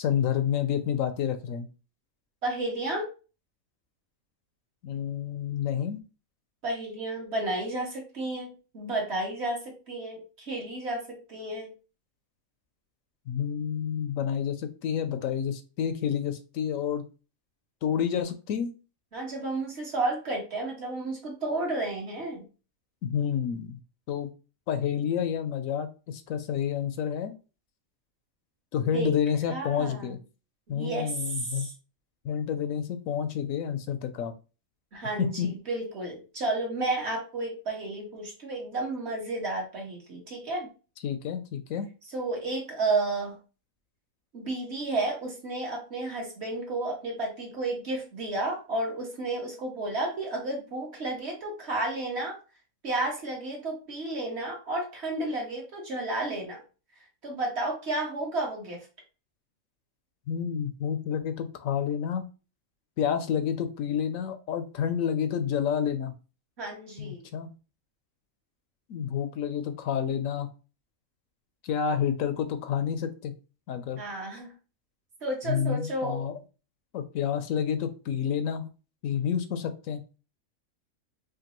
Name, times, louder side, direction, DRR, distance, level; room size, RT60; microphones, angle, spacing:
voice 1, 0.0-1.7 4.8-6.0 13.3-17.0 17.8-18.7 23.0-23.8 24.1-24.3 24.7-27.3 28.7-30.2 30.7-31.7 32.2-34.3 35.2-35.5 41.0-41.9 60.3-62.3 63.0-66.1 67.0-67.5 68.9-70.5 71.6-73.3 73.7-74.0 75.5-76.4 76.9-78.7 79.0-80.0, left 8 dB, 75° left, 9 dB, 0.9 m, -29 dB
voice 2, 2.4-3.1 6.6-11.7 19.1-22.5 28.9-29.1 29.5-30.1 30.7-31.7 34.9-40.7 42.1-43.4 44.3-52.4 52.8-56.6 57.2-58.9 66.6-67.2 74.0-74.5 75.2-76.2, right 2 dB, 50° right, -1 dB, 1.4 m, -32 dB
5.1 x 2.3 x 3.0 m, 0.33 s
omnidirectional pair, 1.5 m